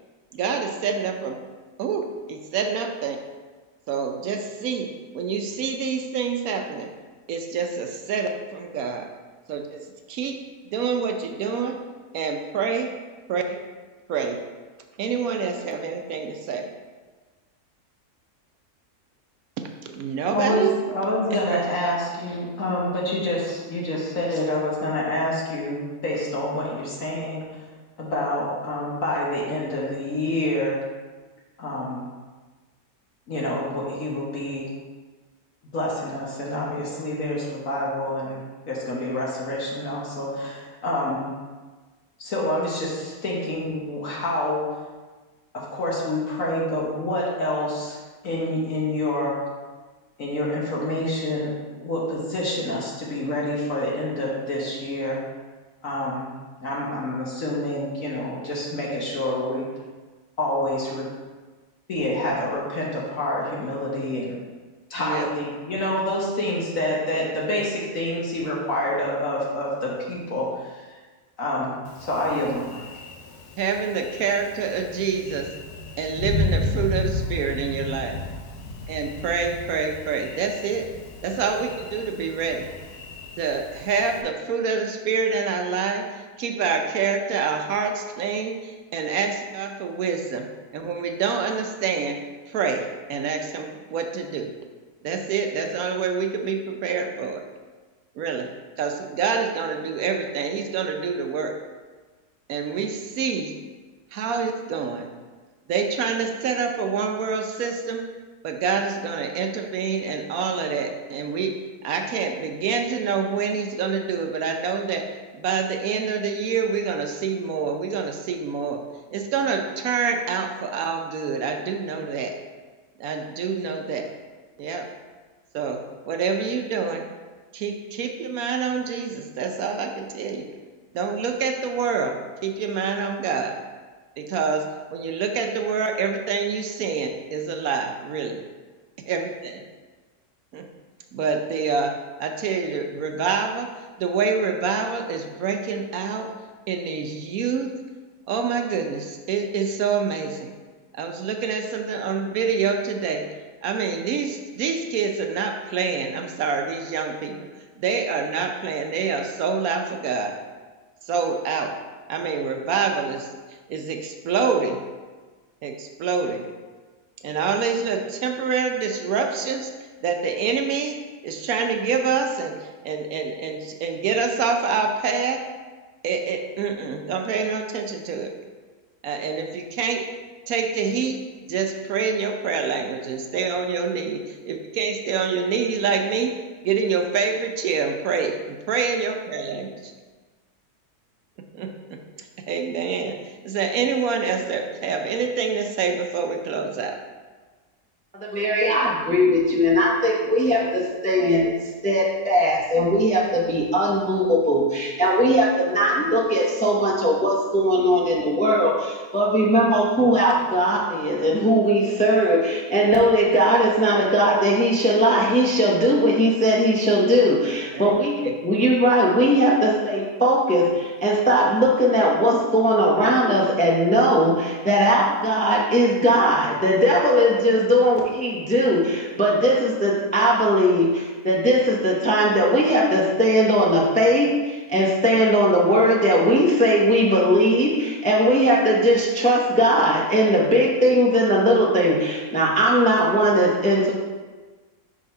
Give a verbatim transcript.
God is setting up a, oh, he's setting up things. So just see, when you see these things happening, it's just a setup from God. So just keep doing what you're doing and pray, pray, pray. Anyone else have anything to say? Nobody? I was, I was gonna ask you, um, but you just you just said it. I was gonna ask you, based on what you're saying about um, by the end of the year, um, you know, he will be blessing us, and obviously there's revival and there's gonna be restoration also. Um, so I was just thinking how, of course, we pray, but what else in in your in your information will position us to be ready for the end of this year? Um, I'm, I'm assuming, you know, just making sure we always re- be it have a repentant heart, humility, and tithing. You know, those things that that the basic things he required of of, of the people. Um, so I am having the character of Jesus and living the fruit of the Spirit in your life. And pray, pray, pray. That's it. That's all we can do to be ready. To have the fruit of the Spirit in our life, keep our character, our hearts clean, and ask God for wisdom. And when we don't understand, pray and ask Him what to do. That's it. That's the only way we can be prepared for it. Really. Because God is going to do everything. He's going to do the work. And we see how it's going. They're trying to set up a one-world system, but God is going to intervene and all of that. And we, I can't begin to know when He's going to do it, but I know that by the end of the year, we're going to see more. We're going to see more. It's going to turn out for our good. I do know that. I do know that. Yeah. So whatever you're doing, keep keep your mind on Jesus. That's all I can tell you. Don't look at the world. Keep your mind on God. Because when you look at the world, everything you're seeing is a lie, really. Everything. But the, uh, I tell you, the revival, the way revival is breaking out in these youth, oh my goodness, it, it's so amazing. I was looking at something on video today. I mean, these, these kids are not playing. I'm sorry, these young people. They are not playing. They are sold out for God. Sold out. I mean, revival is is exploding, exploding. And all these little temporary disruptions that the enemy is trying to give us and, and, and, and, and get us off our path, it, it, don't pay no attention to it. Uh, and if you can't take the heat, just pray in your prayer language and stay on your knees. If you can't stay on your knees like me, get in your favorite chair and pray. And pray in your prayer language. Amen. Is there anyone else that have anything to say before we close out? Mother Mary, I agree with you, and I think we have to stand steadfast, and we have to be unmovable, and we have to not look at so much of what's going on in the world, but remember who our God is and who we serve, and know that God is not a God that He shall lie. He shall do what He said He shall do. But we, you're right, we have to stay focused and stop looking at what's going around us and know that our God is God. The devil is just doing what he do. But this is the, I believe that this is the time that we have to stand on the faith and stand on the word that we say we believe. And we have to just trust God in the big things and the little things. Now, I'm not one that's into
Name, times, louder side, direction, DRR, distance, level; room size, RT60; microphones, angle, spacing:
voice 1, 0.3-1.4 1.8-3.2 3.9-4.9 5.1-6.9 7.3-9.1 9.5-9.8 10.1-10.4 10.7-11.8 12.1-12.9 13.3-13.6 14.1-14.4 15.0-16.7 19.8-20.7 21.5-21.6 65.0-65.3 73.6-75.5 76.0-78.2 78.9-80.9 81.2-82.7 83.4-86.1 86.4-90.5 90.7-92.2 92.5-92.8 93.1-94.5 95.0-97.4 98.2-98.5 98.8-101.5 102.5-103.5 104.1-105.1 105.7-108.0 108.4-111.5 111.8-115.1 115.3-118.8 119.1-122.3 123.0-124.1 124.6-124.9 125.5-127.0 127.5-130.5 130.9-133.6 134.2-134.6 134.9-138.4 139.1-139.6 140.5-140.6 141.1-143.7 144.0-146.3 146.7-147.7 148.3-150.5 150.9-153.2 153.6-157.5 157.8-160.4 161.1-161.7 162.1-163.3 163.7-164.8 165.6-166.4 167.2-169.7 170.0-171.0 171.2-172.5 172.8-175.4 176.0-178.3 179.0-180.1 180.5-181.2 181.5-189.7 191.5-197.0 217.7-218.0 218.2-218.3, right 6 dB, 70° right, 4 dB, 1.0 m, -26 dB
voice 2, 20.3-27.4 28.0-30.8 31.6-32.0 33.3-34.7 35.7-41.3 42.2-44.6 45.5-48.0 48.2-49.4 50.2-55.2 55.8-56.3 56.6-59.7 60.4-61.1 61.9-64.4 64.9-70.8 71.4-71.7 72.0-72.9, left 1 dB, 60° left, -4 dB, 1.4 m, -27 dB
Thunder, 71.9-84.2, left 2 dB, 80° left, 1.2 m, -33 dB
voice 3, 198.1-201.5 201.8-243.9, equal, 10° left, -3 dB, 0.4 m, -19 dB
4.9 x 3.7 x 5.4 m, 1.3 s
omnidirectional pair, 1.6 m